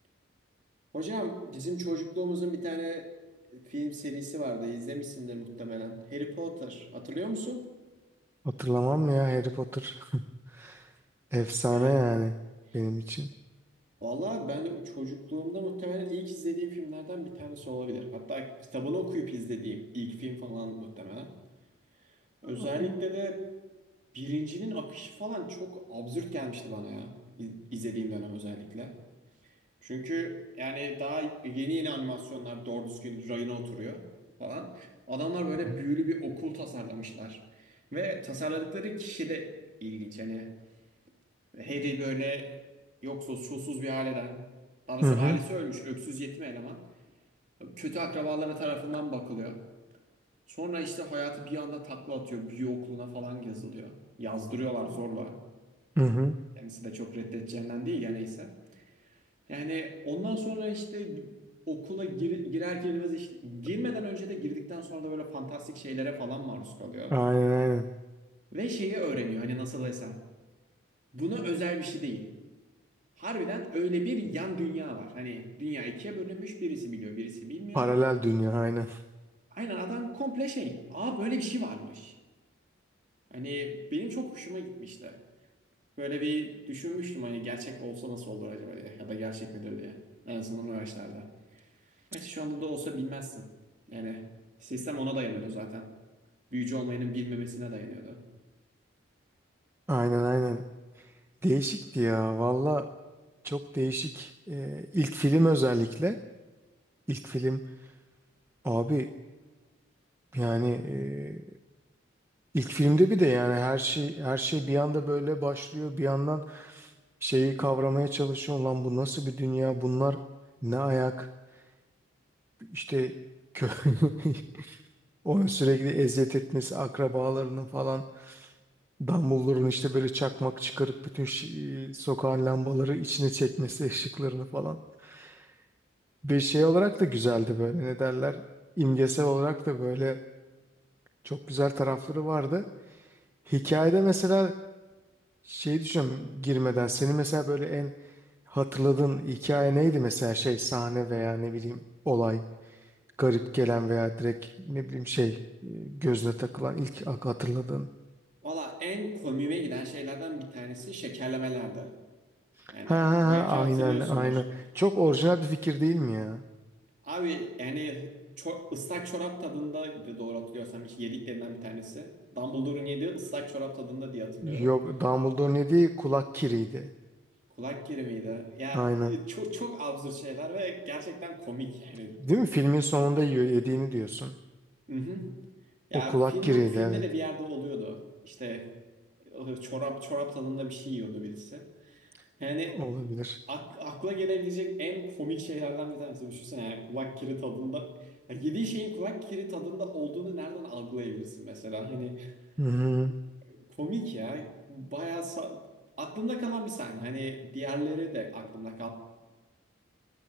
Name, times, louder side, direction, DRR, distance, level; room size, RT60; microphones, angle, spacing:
voice 1, 0.9-3.1 3.5-7.7 11.7-11.9 14.0-21.3 22.4-23.4 24.1-28.9 29.8-34.0 34.4-39.5 39.8-40.5 41.5-42.5 43.0-44.4 44.9-46.8 47.6-49.6 50.5-55.4 56.6-58.5 59.5-61.3 61.7-67.1 68.5-70.2 71.1-72.3 73.2-77.9 79.5-82.1 83.3-85.2 86.0-90.0 90.2-91.3 92.1-93.4 93.9-94.2 94.6-95.8 96.5-98.2 158.4-161.9 162.7-164.4 167.0-174.7 177.6-182.1 184.9-185.3 185.9-188.7 189.2-192.1 192.4-192.8 193.1-193.2 193.5-197.9 198.3-202.3 203.5-205.6 206.0-208.9, right 1 dB, 40° right, 3 dB, 3.1 m, -35 dB
voice 2, 8.6-10.2 10.5-10.9 11.3-12.3 12.7-13.3 22.4-22.9 35.6-35.8 45.0-45.4 56.0-56.4 67.1-67.9 77.7-79.0 99.9-100.6 101.0-101.1 101.4-102.8 103.4-106.2 107.1-107.9 108.6-109.1 110.3-111.4 112.5-116.9 117.2-120.2 120.6-121.6 122.7-123.1 123.5-124.8 125.2-128.5 129.0-135.5 136.2-138.4 138.8-140.2 141.2-143.1 143.5-144.5 145.4-148.2 148.5-151.8 152.1-152.9 153.2-157.9 162.6-166.4 174.4-176.9 178.7-179.1 182.2-184.3 186.1-187.0 192.7-193.4 202.6-203.1, right 1 dB, 10° right, 7 dB, 0.7 m, -27 dB
21.0 x 15.5 x 9.4 m, 1.2 s
head